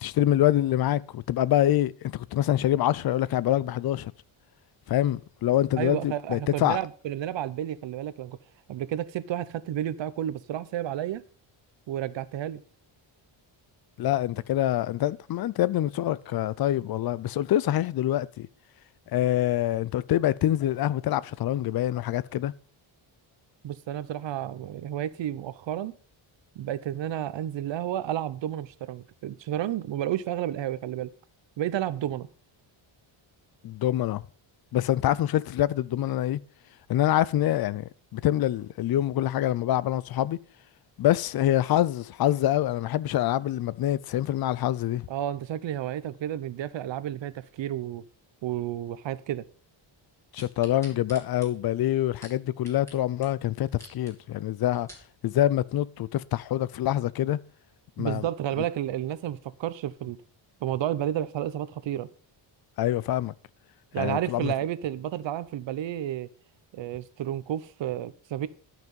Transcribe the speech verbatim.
تشتري من الواد اللي معاك، وتبقى بقى ايه، انت كنت مثلا شاريه ب عشرة يقول لك هيبقى لك ب حداشر. فاهم؟ لو انت ايوه خ... دلوقتي احنا بقيت كنا تدفع. بنلعب كنا بنلعب على البلي، خلي بالك لما كنت- قبل كده كسبت واحد، خدت البلي بتاعه كله، بس راح صعب عليا ورجعتها له. لا انت كده، انت ما انت يا ابني من صغرك آه، طيب والله. بس قلت لي صحيح دلوقتي، آه انت قلت لي بقت تنزل القهوه تلعب شطرنج باين وحاجات كده. بص انا بصراحه هوايتي مؤخرا بقيت ان انا انزل القهوه العب دومنه، مش شطرنج. الشطرنج ما بلاقوش في اغلب القهاوي، خلي بالك. بقيت العب دومنه. الدومنه. بس انت عارف مشكلتي في لعبه الدومنه انا ايه؟ ان انا عارف ان هي يعني بتملى ال- اليوم وكل حاجه لما بلعب انا وصحابي. بس هي حظ حظ قوي، انا ما بحبش الالعاب اللي مبنيه تسعين في المية على الحظ دي. اه انت شكلي هوايتك كده مديها في الالعاب اللي فيها تفكير و... وحاجات كده. شطرنج بقى وباليه والحاجات دي كلها طول عمرها كان فيها تفكير، يعني ازاي ازاي ما تنط وتفتح حوضك في لحظه كده. ما بالظبط، خلي بالك ال- الناس اللي ما بتفكرش في ال... في موضوع الباليه ده بيحصل لها اصابات خطيره. ايوه فاهمك. يعني يعني طول عارف عمري. لعيبه البطل العالم في الباليه، آه، سترونكوف، آه، سافيك.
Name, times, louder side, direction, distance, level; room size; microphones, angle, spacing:
voice 1, 0.0-4.1 4.9-6.8 14.0-18.5 19.1-22.5 33.6-34.2 34.7-36.4 36.9-40.4 41.0-45.1 50.3-54.9 55.2-57.4 58.0-58.2 62.8-63.3 64.0-64.5, left 13 dB, 50° left, 0.5 m, -25 dB
voice 2, 5.8-8.4 8.7-11.2 11.9-12.6 23.6-25.9 26.6-31.1 31.6-32.3 45.1-48.0 48.4-49.5 58.0-60.2 60.6-62.1 63.9-66.3 66.7-68.5, right 11 dB, 65° right, 0.7 m, -31 dB
sound 1, 50.4-53.0 53.2-53.3 53.7-54.1 54.6-55.1 55.7-55.8, right 1 dB, 5° left, 3.2 m, -48 dB
12.0 x 6.0 x 5.3 m
wide cardioid pair, 165°, 49 cm